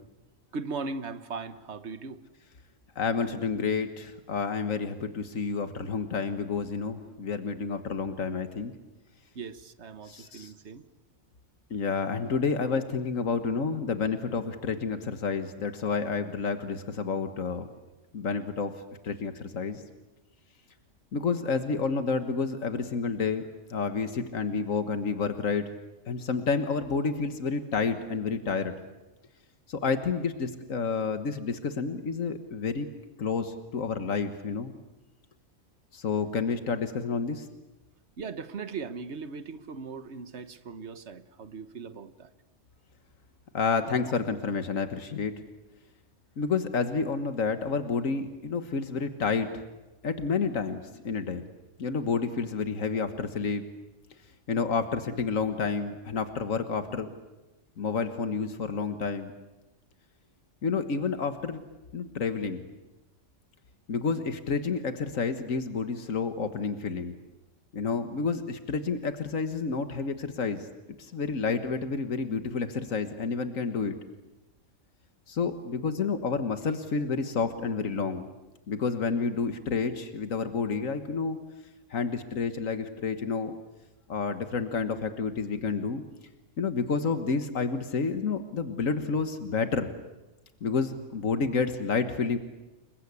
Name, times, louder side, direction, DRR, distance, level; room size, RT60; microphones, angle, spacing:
voice 1, 0.5-2.2 9.3-10.8 38.2-42.3, right 4 dB, 60° right, 12 dB, 1.5 m, -38 dB
voice 2, 3.0-8.7 10.1-10.5 11.7-17.7 18.1-18.7 19.0-19.8 21.1-25.6 26.1-28.8 29.7-32.9 33.2-34.7 35.9-37.5 43.5-45.4 46.4-49.6 50.0-51.4 51.8-53.7 54.5-57.1 57.8-59.3 60.6-61.6 61.9-62.6 63.9-67.2 67.7-70.7 71.0-74.0 75.3-78.2 78.7-81.4 81.9-83.5 84.1-86.0 86.6-89.9 90.6-92.4, left 5 dB, 85° left, 8 dB, 1.8 m, -29 dB
30.0 x 22.5 x 8.3 m, 1.1 s
omnidirectional pair, 1.3 m